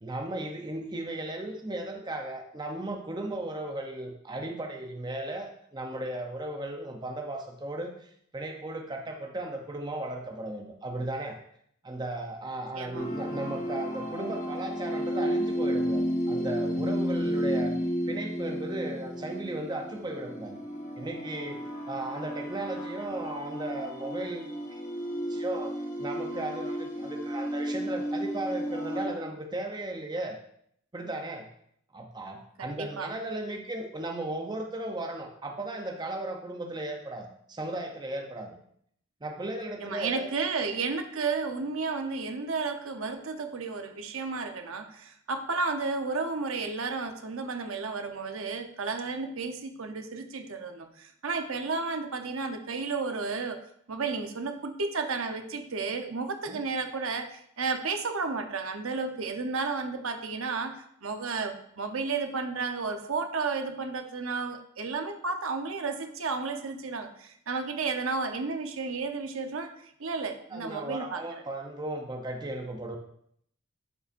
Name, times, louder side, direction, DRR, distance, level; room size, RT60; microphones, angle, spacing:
voice 1, 0.0-11.4 11.8-17.8 18.1-20.6 21.0-21.6 21.9-24.8 25.3-25.7 26.0-30.4 30.9-31.5 31.9-38.6 39.2-40.3 56.5-56.6 70.5-73.0, right 1 dB, 20° right, 3 dB, 0.6 m, -36 dB
voice 2, 12.7-13.1 32.6-33.1 39.8-53.6 53.9-69.7 70.0-71.4, right 4 dB, 75° right, 6 dB, 0.8 m, -32 dB
sound 1, 12.9-29.1, equal, 35° left, 1.5 m, -32 dB
10.5 x 5.4 x 2.5 m, 0.69 s
head